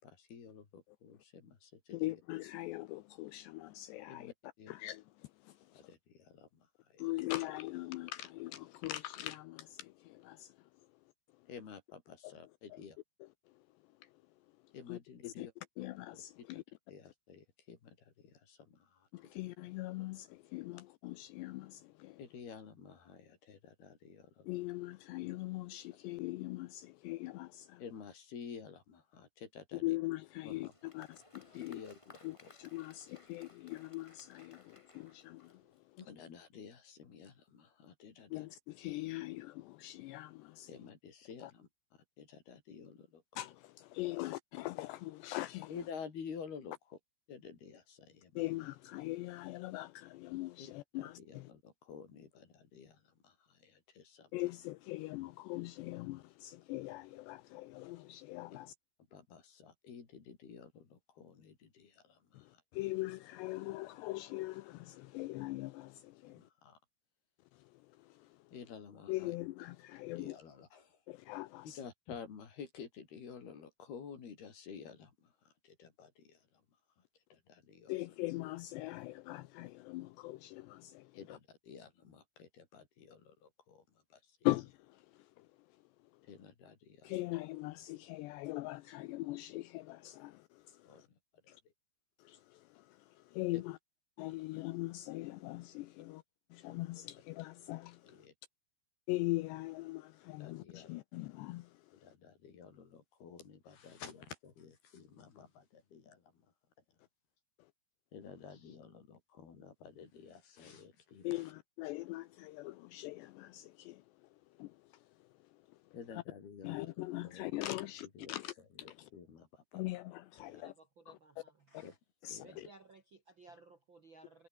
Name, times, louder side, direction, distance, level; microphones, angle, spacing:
voice 1, 0.0-2.2 4.1-4.7 5.7-7.1 11.5-13.0 14.7-15.5 16.1-16.2 16.5-16.6 16.9-19.4 20.0-20.1 20.7-20.8 22.2-24.6 27.8-30.0 30.4-31.1 31.6-32.5 36.0-38.5 40.7-43.5 44.1-44.2 45.7-47.0 47.3-48.4 50.6-54.3 59.1-62.6 66.3-66.8 68.5-69.4 70.1-71.0 71.6-76.6 77.0-78.0 81.1-84.5 86.2-87.3 90.8-91.2 91.4-91.6 93.5-93.6 94.3-94.4 96.6-96.8 98.0-98.3 100.4-100.9 101.9-106.5 107.0-107.1 108.1-111.5 115.9-117.6 118.0-118.4 118.8-119.9 120.4-120.6 121.8-122.0 122.2-122.6, left 6 dB, 60° left, 5.9 m, -52 dB
voice 2, 1.9-4.3 4.7-5.9 7.0-10.6 12.2-12.3 14.0-14.1 14.9-15.0 15.2-15.5 15.8-16.6 19.1-22.2 24.5-27.8 29.8-31.8 32.2-35.6 38.3-40.7 41.4-41.5 43.4-45.7 48.4-51.5 54.3-58.7 62.3-66.5 67.5-68.4 69.1-70.4 71.1-71.8 77.9-81.4 84.4-85.5 87.0-91.1 91.5-91.6 92.2-93.8 94.2-96.2 96.5-98.3 99.1-102.0 111.2-114.0 114.6-115.3 116.6-118.5 119.0-119.1 119.7-120.7 121.1-121.2 122.2-122.7, left 19 dB, 80° left, 2.7 m, -41 dB
Applause, 30.4-35.9, left 2 dB, 10° left, 1.4 m, -62 dB
voice 3, 120.5-122.0 122.4-124.5, right 3 dB, 40° right, 1.7 m, -59 dB
omnidirectional pair, 5.3 m